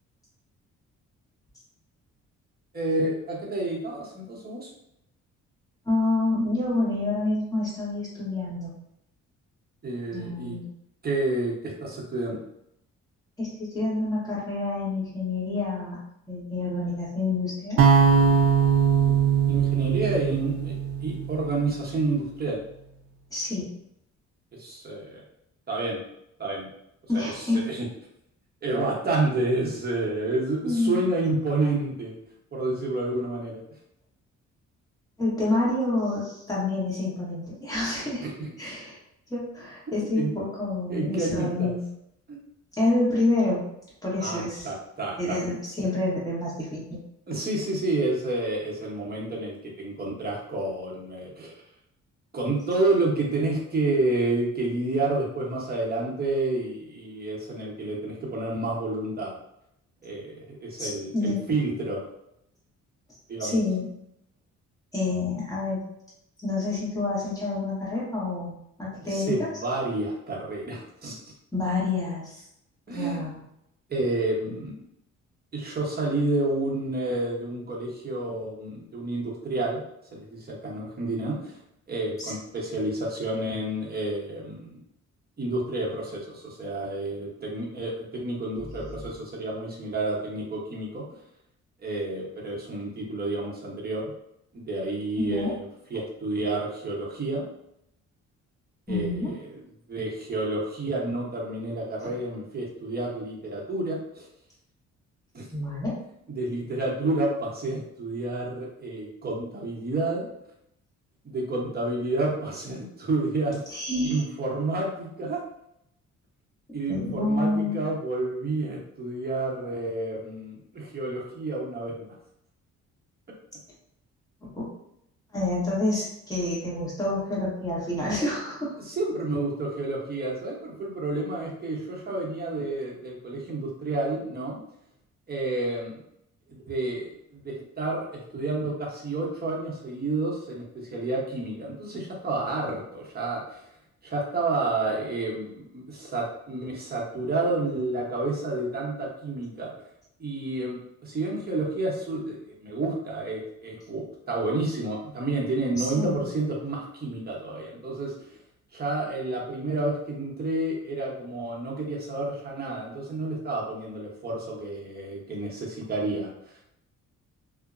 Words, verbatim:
Eh, ¿a qué te dedicabas entonces vos? Ah, yo, bueno, yo ahora mismo estoy estudiando. Eh, ¿y Em, qué, qué estás estudiando? Estoy estudiando una carrera en ingeniería de, de organización industrial. Ingeniería y, y organización industrial. Es, eh, está bien, está bien. O sea, es, es, es bastante, es, eh, es- Mm, suena imponente, por decirlo de alguna manera. El temario también es imponente. Yo estoy un ¿En, poco en qué año eso en, estás? en el primero, por eso Ah, está, es, está, está es bien. siempre el, el más difícil. Sí, sí, sí, es, eh, es el momento en el que te encontrás con, eh, con todo lo que tenés que, que lidiar después más adelante y, y es en el que le tenés que poner más voluntad. Eh, es el, el Ya. filtro, digamos. Sí, eh, a ver, no sé si tú has hecho alguna carrera o a qué te Hice dedicas. varias carreras. Varias. Wow. Eh, yo salí de un, eh, de un colegio, de un industrial, se les dice acá en Argentina, eh, con especialización en eh, industria de procesos, o sea, eh, tec- eh, técnico de industria de procesos sería muy similar a técnico químico, eh, pero es un título, digamos, anterior. De ahí Vale. eh, fui a estudiar geología. Ujú. Eh, de geología no terminé la carrera y me fui a estudiar literatura. Vale. De literatura pasé a estudiar eh, contabilidad. De contabilidad pasé a estudiar informática. Y de informática Wow. volví a estudiar eh, geología una vez más. Vaya, entonces, que te gustó geología al final. Siempre me gustó geología. ¿Sabes cuál fue el problema? Es que yo ya venía de- del colegio industrial, ¿no? Eh, de, de estar estudiando casi ocho años seguidos en especialidad química. Entonces ya estaba harto, ya, ya estaba eh, sa- me saturado en la cabeza de tanta química. Y eh, si bien geología es su- eh, me gusta, es, es bu- está buenísimo, también tiene el noventa por Sí, ciento es más química todavía. Entonces ya eh, la primera vez que entré era como no quería saber ya nada, entonces no le estaba poniendo el esfuerzo que, que necesitaría.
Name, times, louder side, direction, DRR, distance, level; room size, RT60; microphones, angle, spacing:
voice 1, 2.7-4.7 9.8-10.6 11.0-12.4 19.5-22.6 24.5-25.2 25.7-26.0 26.4-26.7 27.1-27.9 28.6-32.1 32.5-33.6 38.2-38.6 40.1-40.3 40.9-41.7 42.3-42.4 44.2-45.4 47.3-51.5 52.3-59.4 60.0-62.0 63.3-63.6 69.1-71.2 72.9-73.2 73.9-74.8 75.5-79.8 80.1-81.6 81.9-84.8 85.4-91.0 91.8-94.0 94.5-97.4 98.9-104.3 105.3-105.4 106.3-110.3 111.2-113.7 114.0-115.4 116.7-122.1 128.8-134.6 135.3-136.0 136.5-143.6 144.0-149.7 150.2-158.3 158.7-166.3, right 2 dB, 30° right, -3 dB, 0.9 m, -30 dB
voice 2, 5.8-8.7 10.1-10.7 13.4-16.0 16.3-17.8 23.3-23.6 27.1-27.6 30.6-31.0 35.2-38.2 38.6-39.0 39.3-41.8 42.8-43.6 44.0-44.7 45.2-47.0 60.8-61.4 63.4-63.9 64.9-65.9 66.4-68.5 68.8-69.5 71.5-72.4 72.9-73.4 88.9-89.1 95.1-95.5 98.9-99.3 102.0-102.1 105.5-106.0 113.7-114.2 116.9-117.8 124.4-124.6 125.3-128.7 155.8-156.3, left 2 dB, 10° left, -6 dB, 1.2 m, -28 dB
sound 1, 17.8-21.9, right 7 dB, 55° right, 0.5 m, -21 dB
2.7 x 2.1 x 2.5 m, 0.77 s
cardioid pair, 90°, 30 cm